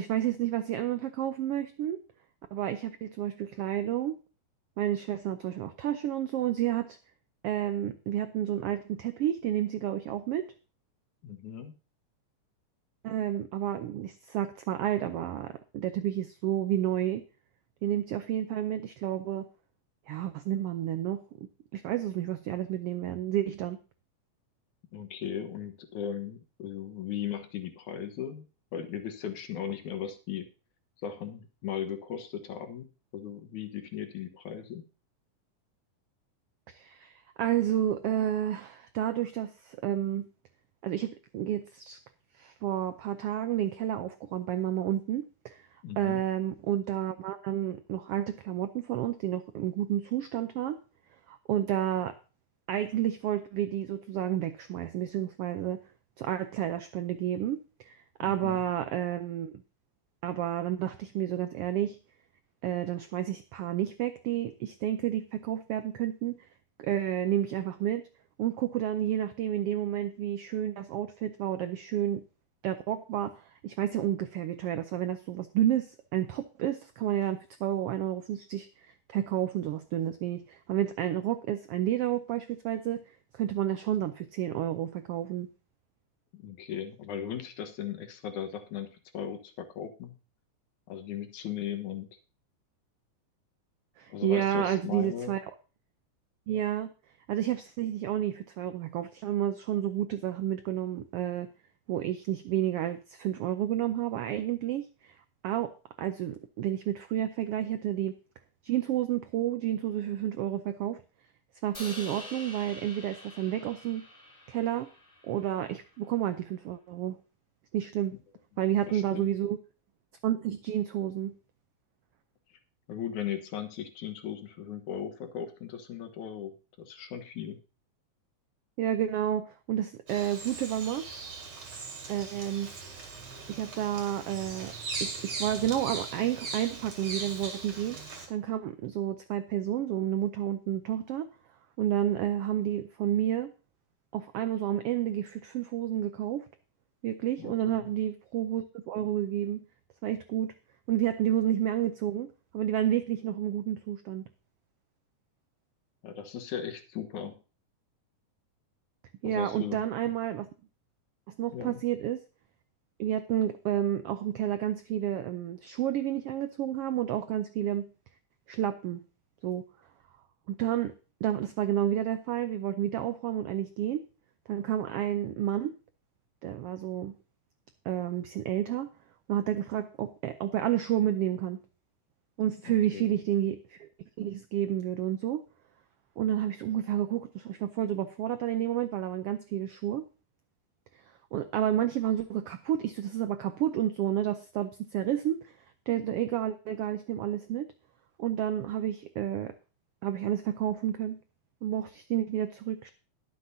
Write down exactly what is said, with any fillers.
Ich weiß jetzt nicht, was die anderen verkaufen möchten, aber ich habe hier zum Beispiel Kleidung. Meine Schwester hat zum Beispiel auch Taschen und so und sie hat, ähm, wir hatten so einen alten Teppich, den nimmt sie, glaube ich, auch mit. Mhm. Ähm, aber ich sag zwar alt, aber der Teppich ist so wie neu. Den nimmt sie auf jeden Fall mit. Ich glaube, ja, was nimmt man denn noch? Ich weiß es nicht, was die alles mitnehmen werden. Sehe ich dann. Okay, und ähm, wie macht ihr die Preise? Weil ihr wisst ja bestimmt auch nicht mehr, was die Sachen mal gekostet haben. Also wie definiert ihr die Preise? Also, äh, dadurch, dass, ähm, also ich habe jetzt vor ein paar Tagen den Keller aufgeräumt bei Mama unten. Mhm. Ähm, und da waren dann noch alte Klamotten von uns, die noch im guten Zustand waren. Und da eigentlich wollten wir die sozusagen wegschmeißen, beziehungsweise zur Altkleiderspende geben. Mhm. Aber, ähm, aber dann dachte ich mir so ganz ehrlich, äh, dann schmeiße ich ein paar nicht weg, die ich denke, die verkauft werden könnten. Äh, nehme ich einfach mit und gucke dann je nachdem in dem Moment, wie schön das Outfit war oder wie schön der Rock war. Ich weiß ja ungefähr, wie teuer das war. Wenn das so was Dünnes, ein Top ist, das kann man ja dann für zwei Euro, ein Euro fünfzig verkaufen, sowas Dünnes, wenig. Aber wenn es ein Rock ist, ein Lederrock beispielsweise, könnte man ja schon dann für zehn Euro verkaufen. Okay, aber lohnt sich das denn extra, da Sachen dann für zwei Euro zu verkaufen? Also die mitzunehmen und, also weißt du, Ja, was ich also diese meine? zwei, ja, also ich habe es tatsächlich auch nie für zwei Euro verkauft. Ich habe immer schon so gute Sachen mitgenommen, äh, wo ich nicht weniger als fünf Euro genommen habe eigentlich. Au, also wenn ich mit früher vergleiche, hatte die Jeanshosen pro Jeanshose für fünf Euro verkauft. Das war für mich in Ordnung, weil entweder ist das dann weg aus dem Keller oder ich bekomme halt die fünf Euro. Ist nicht schlimm, weil wir Das hatten da stimmt. sowieso zwanzig Jeanshosen. Na gut, wenn ihr zwanzig Jeanshosen für fünf Euro verkauft, sind das hundert Euro. Das ist schon viel. Ja, genau. Und das äh, Gute war mal, ähm, ich habe da, äh, ich, ich war genau am Ein Einpacken, wie dann wollten gehen. Dann kamen so zwei Personen, so eine Mutter und eine Tochter. Und dann äh, haben die von mir auf einmal so am Ende gefühlt fünf Hosen gekauft. Wirklich. Und dann haben die pro Hose fünf Euro gegeben. Das war echt gut. Und wir hatten die Hosen nicht mehr angezogen, aber die waren wirklich noch im guten Zustand. Ja, das ist ja echt super. Also Ja, hast und du, dann einmal, was, was noch ja, passiert ist, wir hatten ähm, auch im Keller ganz viele ähm, Schuhe, die wir nicht angezogen haben und auch ganz viele Schlappen. So. Und dann, dann, das war genau wieder der Fall, wir wollten wieder aufräumen und eigentlich gehen. Dann kam ein Mann, der war so äh, ein bisschen älter, und dann hat er gefragt, ob er, ob er alle Schuhe mitnehmen kann und für wie viel okay. ich den, ge- für wie viel ich es geben würde und so. Und dann habe ich so ungefähr geguckt, ich war voll so überfordert dann in dem Moment, weil da waren ganz viele Schuhe. Und, aber manche waren sogar kaputt. Ich so, das ist aber kaputt und so, ne? Das ist da ein bisschen zerrissen. Der, der, egal, egal, ich nehme alles mit. Und dann habe ich, äh, habe ich alles verkaufen können. Dann brauchte ich den nicht wieder zurückstellen.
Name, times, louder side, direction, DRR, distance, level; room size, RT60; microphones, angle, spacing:
voice 1, 0.0-2.0 2.5-4.2 4.8-7.0 7.4-10.5 13.0-17.2 17.8-19.5 20.1-21.5 21.7-23.8 36.7-40.3 40.8-42.0 42.4-45.7 46.0-50.8 51.3-52.1 52.7-55.8 56.2-59.5 60.2-62.0 62.6-66.4 66.8-68.1 68.4-72.2 72.6-78.7 79.1-83.0 83.3-85.5 94.0-95.4 96.5-96.9 97.3-101.5 101.9-105.1 105.4-105.7 106.0-108.2 108.6-111.0 111.6-114.1 114.5-114.9 115.3-117.2 117.7-118.1 118.6-119.6 120.2-121.3 128.8-131.1 132.1-132.7 133.5-134.7 135.0-138.0 138.3-141.3 141.8-143.5 144.1-146.5 147.0-149.6 150.0-150.5 150.9-154.2 159.2-160.5 161.3-162.2 163.0-167.9 168.5-169.0 169.4-169.6 170.5-170.9 171.2-174.0 174.5-175.7 176.4-177.2 177.8-178.9 179.3-181.6 182.4-183.9 184.2-185.4 186.2-190.1 191.3-195.5 195.9-197.7 198.2-199.5 200.0-201.2 201.6-202.9, right 11 dB, 90° right, 10 dB, 1.3 m, -30 dB
voice 2, 11.2-11.7 24.9-28.5 28.7-30.5 31.0-32.9 33.1-34.8 45.8-46.3 58.2-58.6 86.3-90.1 90.9-92.1 94.1-95.4 118.9-119.3 122.9-126.5 126.8-127.6 147.4-147.9 156.0-157.3 159.2-159.9 161.5-161.8 182.6-183.1, left 9 dB, 75° left, 6 dB, 2.7 m, -37 dB
Crash cymbal, 111.7-115.9, left 1 dB, 20° left, 5.9 m, -46 dB
Bird vocalization bird call bird song, 130.1-138.3, right 4 dB, 60° right, 3.8 m, -40 dB
21.0 x 7.7 x 2.7 m, 0.34 s
omnidirectional pair, 3.5 m